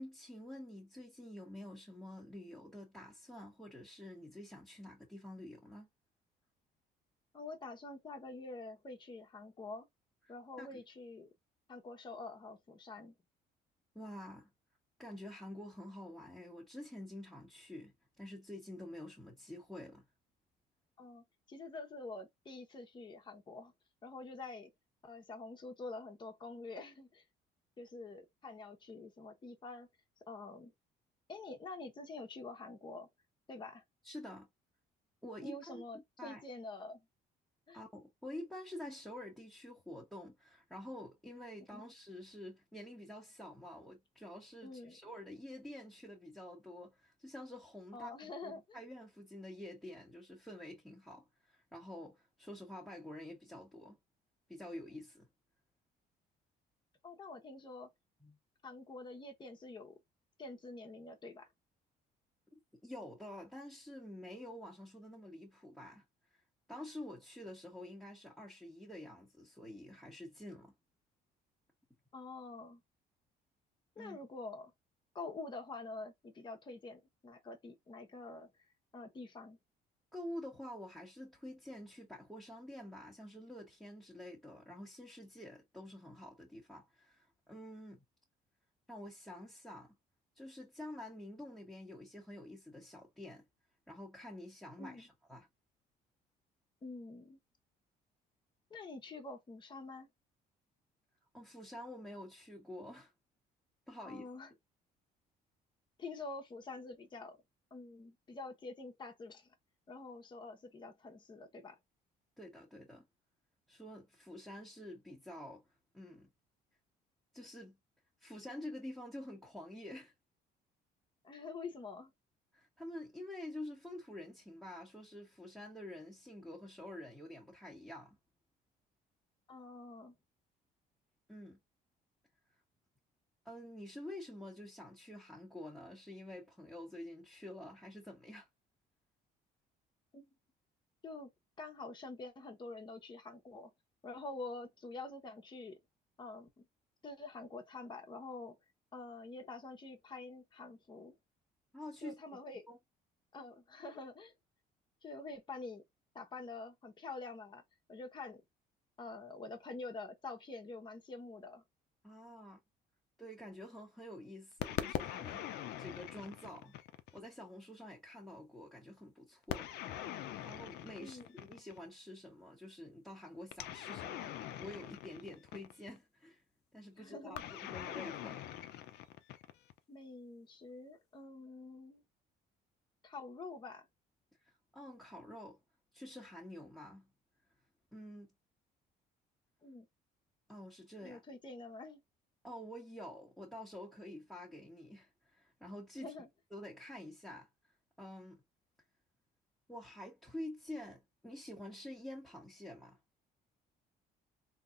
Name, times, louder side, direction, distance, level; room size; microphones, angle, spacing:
voice 1, 0.0-5.9 10.6-10.8 13.9-14.5 15.0-20.1 34.0-34.5 35.2-35.8 36.2-36.4 37.7-54.0 54.5-55.3 58.2-58.4 62.5-66.0 66.7-70.7 74.0-74.2 80.1-88.0 88.9-89.9 90.3-93.4 93.9-95.5 101.3-103.1 103.9-104.3 112.4-113.1 113.7-115.6 115.9-116.3 117.3-117.7 118.2-120.1 122.5-128.2 131.3-131.6 133.4-138.5 151.7-152.2 152.7-152.8 162.0-162.6 163.2-165.4 165.8-166.8 167.1-169.7 170.4-176.4 176.7-178.4 184.4-185.6 185.9-187.1 187.9-188.3 190.5-191.2 192.4-196.1 196.5-197.5 198.0-198.4 199.7-203.0, left 1 dB, ahead, 1.2 m, -48 dB
voice 2, 7.3-9.9 10.3-11.3 11.7-13.1 21.0-23.7 24.0-24.7 25.0-27.2 27.8-29.9 30.3-30.7 31.3-33.1 33.5-33.8 35.4-37.0 37.7-37.8 41.7-41.8 44.6-45.0 47.9-48.8 57.0-57.9 58.6-60.0 60.4-61.5 72.1-72.8 74.0-74.7 75.1-78.5 78.9-79.6 94.8-95.0 96.8-97.4 98.7-100.1 104.0-104.5 106.0-107.4 107.7-109.5 109.9-111.8 121.2-122.1 129.5-130.1 140.1-140.3 141.0-141.3 141.6-143.7 144.0-145.8 146.2-146.6 147.0-148.6 148.9-151.1 152.0-152.6 153.3-154.3 155.0-155.8 156.1-157.6 157.9-158.4 159.0-161.6 171.0-171.3 177.0-177.6 179.9-182.0 183.0-183.9 189.6-189.9 191.0-192.0 196.0-196.3, left 3 dB, 25° left, 1.0 m, -47 dB
sound 1, 164.6-167.3 169.5-171.9 173.5-176.0 177.4-179.8, left 12 dB, 80° left, 0.6 m, -43 dB
3.8 x 2.9 x 2.5 m
cardioid pair, 110°, 17 cm